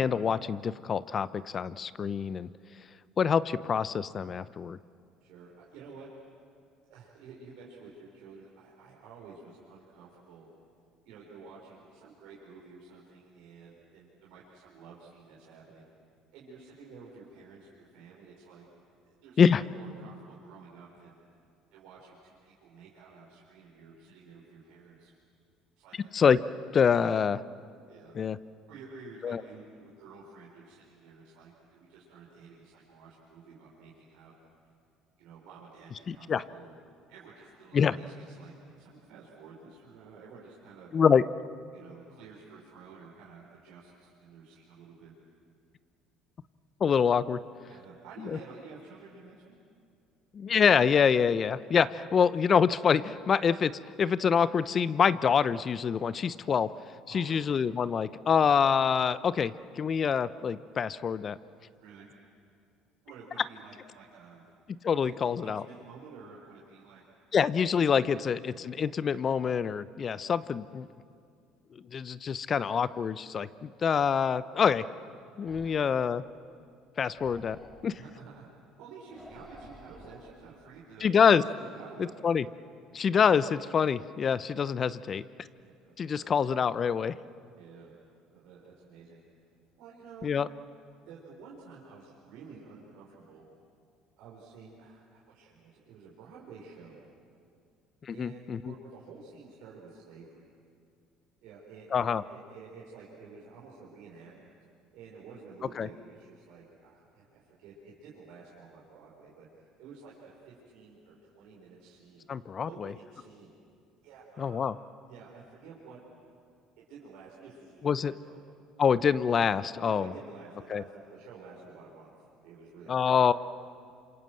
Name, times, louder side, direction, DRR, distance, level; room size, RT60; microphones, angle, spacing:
voice 1, 0.0-2.5 3.2-4.8 19.4-19.6 26.1-26.4 26.7-27.4 28.1-28.4 29.2-29.4 36.1-36.4 37.7-38.0 40.9-41.2 46.8-47.4 50.3-53.7 54.0-56.7 57.1-61.4 64.8-65.6 67.3-70.9 71.9-74.8 75.4-76.2 77.0-77.6 77.8-78.0 81.0-81.4 82.0-82.5 82.9-85.2 86.0-87.1 90.2-90.5 98.0-98.7 101.9-102.2 105.8-105.9 112.3-112.9 114.4-114.7 117.8-118.1 118.8-120.1 120.7-120.8 122.9-123.3, left 7 dB, 40° left, 16 dB, 0.7 m, -26 dB
voice 2, 5.2-6.1 6.9-10.5 11.0-15.9 16.3-18.6 19.0-21.2 21.7-25.1 25.8-26.0 27.9-28.1 28.7-34.3 35.2-36.7 37.1-40.9 41.7-45.1 47.7-49.6 57.1-57.5 61.8-62.1 63.0-64.4 65.0-67.0 75.6-75.9 77.9-78.5 78.8-81.1 81.4-82.3 85.6-86.3 87.6-87.9 88.3-89.2 89.8-90.3 91.0-93.5 94.2-97.1 98.1-100.5 101.4-104.3 104.9-109.5 109.8-112.3 112.6-113.6 114.0-114.7 115.1-116.0 116.9-118.4 119.8-122.1 122.4-123.3, right 4 dB, 70° right, -4 dB, 4.7 m, -51 dB
sound 1, 75.4-76.0 77.1-77.9 79.1-80.3, equal, ahead, 4.2 m, -51 dB
28.0 x 26.0 x 7.8 m, 2.4 s
hypercardioid pair, 75°, 0 cm